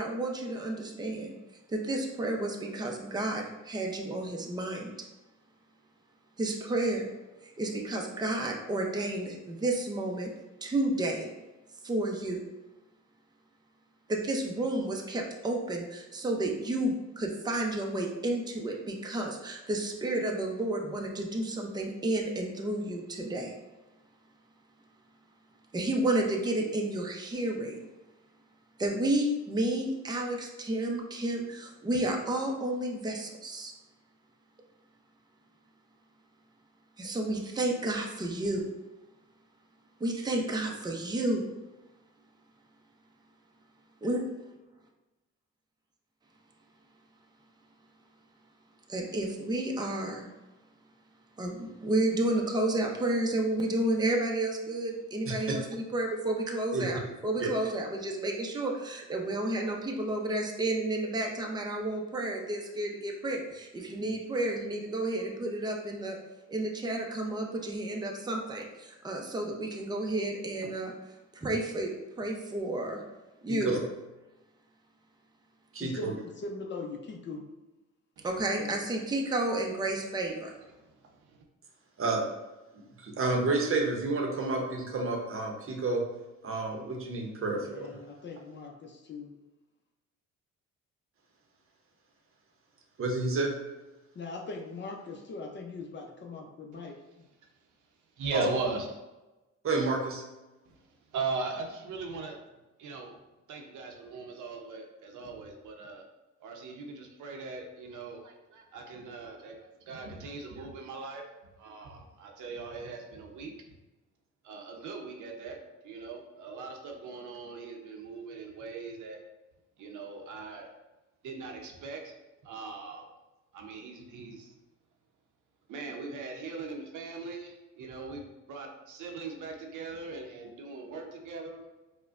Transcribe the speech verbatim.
I want you to understand that this prayer was because God had you on his mind. This prayer is because God ordained this moment today for you. That this room was kept open so that you could find your way into it, because the Spirit of the Lord wanted to do something in and through you today. And he wanted to get it in your hearing. That we, me, Alex, Tim, Kim, we are all only vessels. And so we thank God for you. We thank God for you. We, that if we are, or we're doing the closeout prayers, that what we doing, everybody else good? Anybody else need prayer before we close out? Before we close out, we're just making sure that we don't have no people over there standing in the back talking about I want prayer and then scared to get prayer. If you need prayer, you need to go ahead and put it up in the in the chat, or come up, put your hand up, something, uh, so that we can go ahead and uh, pray for pray for you. Kiko. Kiko. Sit below you, Kiko. Okay, I see Kiko and Grace Favor. Uh, um, Grace Favor, if you want to come up, you can come up. Um, Kiko, um, what you need prayer for? I think Marcus too. What did he say? Now I think Marcus too. I think he was about to come up with Mike. Yeah, it was. Go ahead, Marcus. Uh, I just really want to, you know, thank you guys for the room as always. As always, but uh, R C, if you can just pray that, you know, I can uh, that God continues to move in my life. Um, I tell y'all, it has been a week, uh, a good week at that. You know, a lot of stuff going on. He has been moving in ways that, you know, I did not expect. Uh, I mean, he's he's man. We've had healing in the family. You know, we brought siblings back together and, and doing work together.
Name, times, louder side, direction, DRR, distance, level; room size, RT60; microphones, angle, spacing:
voice 1, 0.0-1.4 1.7-5.1 6.4-7.1 7.4-10.3 10.6-11.3 11.8-12.4 14.1-23.5 25.7-27.8 28.8-33.7 37.0-38.7 40.0-41.5 44.0-44.2 48.9-50.3 51.4-66.2 66.5-70.9 71.3-71.9 72.2-73.0 73.4-73.8 78.2-80.5, right 1 dB, 15° right, 1 dB, 0.5 m, -31 dB
voice 2, 73.5-73.8 75.7-76.1 82.0-82.2 82.7-86.0 86.4-88.0 93.0-93.5 98.3-98.5 99.6-100.2, right 3 dB, 45° right, 2 dB, 0.8 m, -30 dB
voice 3, 75.8-77.4 78.6-78.7 87.5-89.3 94.1-97.0, left 3 dB, 40° left, 1 dB, 0.6 m, -41 dB
voice 4, 80.8-81.4 98.2-98.9 100.7-100.8 101.1-102.4 102.8-103.2 103.5-106.0 106.4-111.2 111.6-113.5 114.4-115.6 115.8-119.2 119.8-120.7 121.2-122.1 122.4-123.0 123.5-124.5 125.7-131.6, right 4 dB, 80° right, 2 dB, 0.7 m, -39 dB
4.8 x 2.1 x 2.4 m, 1.1 s
cardioid pair, 90°, 30 cm